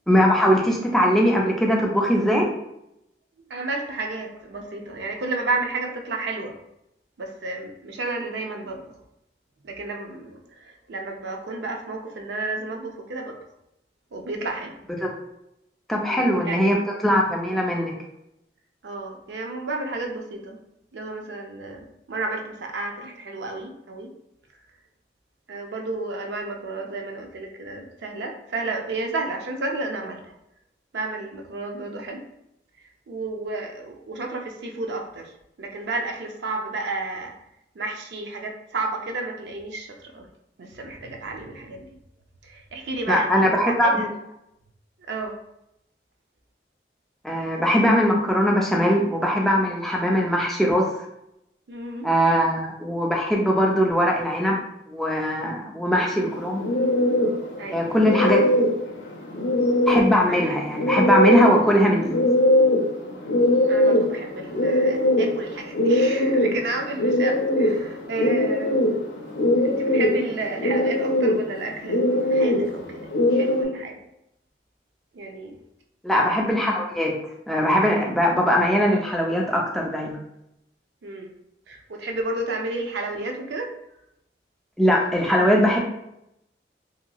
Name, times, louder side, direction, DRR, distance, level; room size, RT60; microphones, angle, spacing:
voice 1, 0.1-2.5 15.0-15.1 15.9-16.8 17.0-17.9 43.1-44.1 47.2-50.9 52.0-54.6 54.9-56.6 57.7-58.4 59.9-62.2 76.0-77.1 77.5-80.2 84.8-85.8, equal, ahead, -2 dB, 0.4 m, -20 dB
voice 2, 3.5-6.6 7.2-8.9 9.6-13.4 14.1-14.8 16.1-16.6 18.8-20.6 20.9-24.1 25.5-30.3 30.9-32.2 32.8-35.3 35.6-37.3 37.7-40.3 40.6-41.9 42.4-43.5 43.8-44.1 45.0-45.4 51.7-52.1 57.6-57.9 60.3-60.5 63.7-68.8 69.6-74.0 75.1-75.6 81.0-81.3 81.7-83.7, right 2 dB, 80° right, 3 dB, 0.5 m, -32 dB
sound 1, 56.0-73.6, left 1 dB, 90° left, 0.5 m, -22 dB
2.8 x 2.7 x 2.3 m, 0.82 s
head